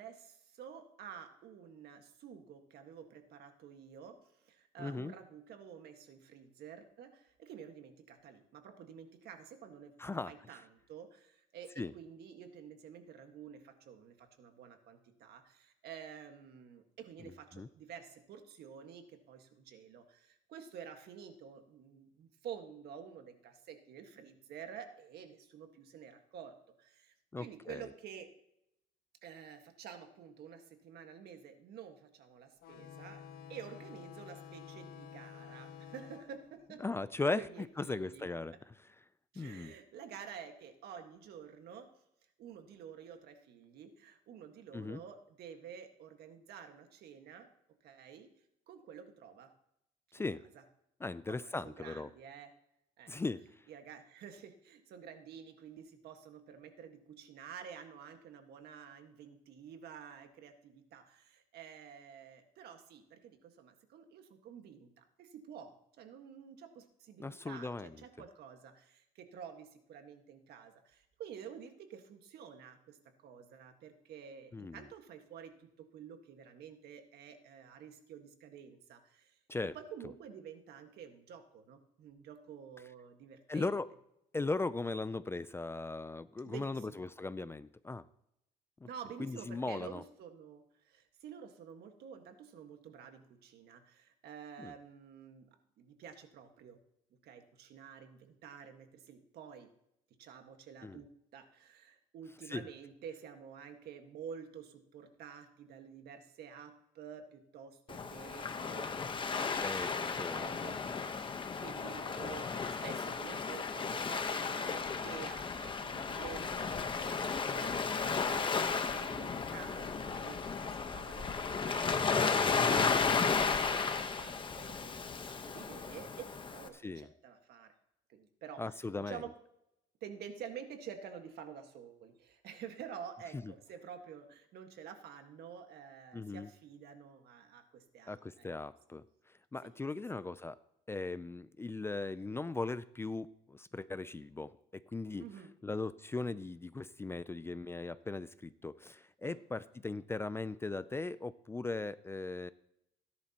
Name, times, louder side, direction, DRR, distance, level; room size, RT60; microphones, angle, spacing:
voice 1, 0.0-4.2 4.4-28.3 29.2-33.2 33.5-36.8 37.4-38.3 39.3-41.9 42.4-47.5 47.8-48.3 48.7-49.5 51.3-52.5 53.0-53.1 53.7-73.0 73.2-79.4 79.7-83.7 86.4-87.0 88.8-95.5 95.8-96.8 97.2-99.7 100.2-127.7 128.1-128.8 129.0-129.3 130.0-138.5 139.6-139.7 140.1-140.2 145.2-145.5 149.2-149.4, right 7 dB, 70° right, 6 dB, 1.6 m, -50 dB
voice 2, 4.8-5.1 10.0-10.3 11.8-11.9 17.5-17.7 27.3-27.8 36.8-37.4 37.8-38.5 39.4-39.7 44.7-45.0 50.1-50.4 51.0-52.1 53.1-53.6 67.2-68.0 74.5-74.8 79.5-79.7 83.5-83.9 84.3-88.1 89.2-90.0 94.6-94.7 100.8-101.0 102.5-102.6 109.5-109.9 110.2-110.4 126.8-127.1 128.6-129.2 133.3-133.5 136.1-136.5 138.1-139.0 139.5-140.6 140.9-145.2 145.6-152.5, left 3 dB, 15° left, 15 dB, 0.4 m, -38 dB
sound 1, 32.6-37.8, left 8 dB, 65° left, 1.3 m, -52 dB
Waves surf, 107.9-126.7, left 5 dB, 30° left, 1.0 m, -34 dB
17.5 x 10.5 x 2.9 m, 0.80 s
cardioid pair, 110°, 17 cm